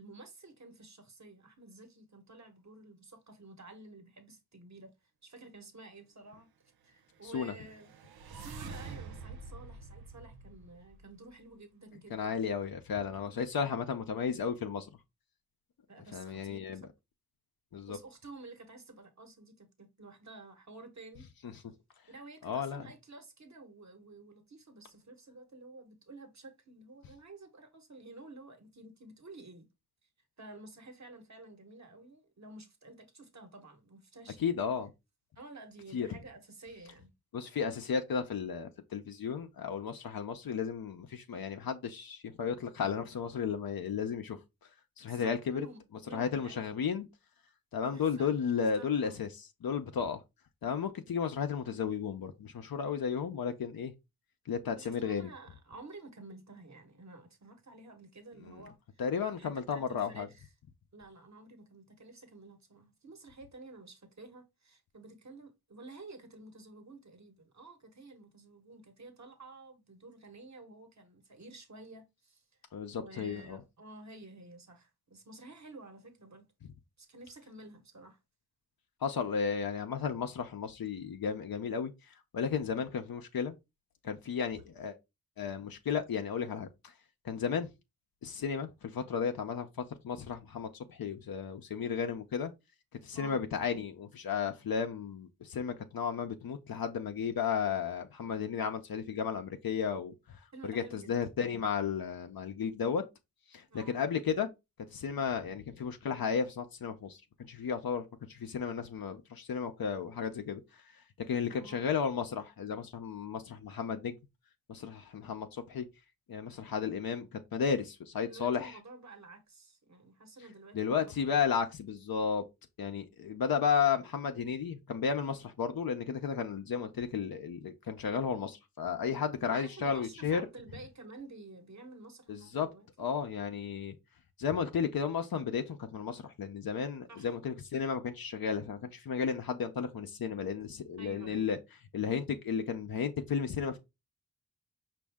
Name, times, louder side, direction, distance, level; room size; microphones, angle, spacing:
voice 1, 0.0-4.9 5.2-6.5 6.8-7.9 8.3-12.7 15.9-16.8 17.9-21.3 21.6-21.7 22.1-29.7 30.4-34.5 35.3-37.1 45.1-46.8 47.8-48.4 48.7-49.2 54.8-58.8 59.3-60.5 60.9-72.4 72.9-76.5 77.0-78.2 84.5-84.6 93.1-93.4 100.5-101.2 103.7-104.0 111.5-112.1 118.3-121.0 121.3-121.4 129.5-132.9 137.1-137.3 141.0-141.5, right 2 dB, 50° right, 1.3 m, -51 dB
sound 1, 7.3-11.5, right 4 dB, 85° right, 0.6 m, -47 dB
voice 2, 12.1-14.9 16.1-16.8 17.7-18.0 22.4-22.8 34.4-34.9 35.9-36.1 37.3-44.4 45.0-45.7 46.1-47.1 47.7-49.3 49.6-50.2 50.6-53.9 54.5-55.3 58.5-58.6 59.0-60.3 72.7-73.6 79.0-81.9 82.3-83.6 84.0-85.0 85.4-86.7 87.2-87.7 88.2-89.7 90.0-92.5 93.0-100.4 100.6-103.0 103.5-104.5 104.9-107.2 107.5-110.6 111.3-114.1 114.7-115.9 116.3-118.8 120.7-122.4 122.8-130.4 132.3-132.7 133.0-134.0 134.4-141.6 141.9-143.8, left 6 dB, 75° left, 0.6 m, -33 dB
5.2 x 2.7 x 3.5 m
cardioid pair, 50°, 36 cm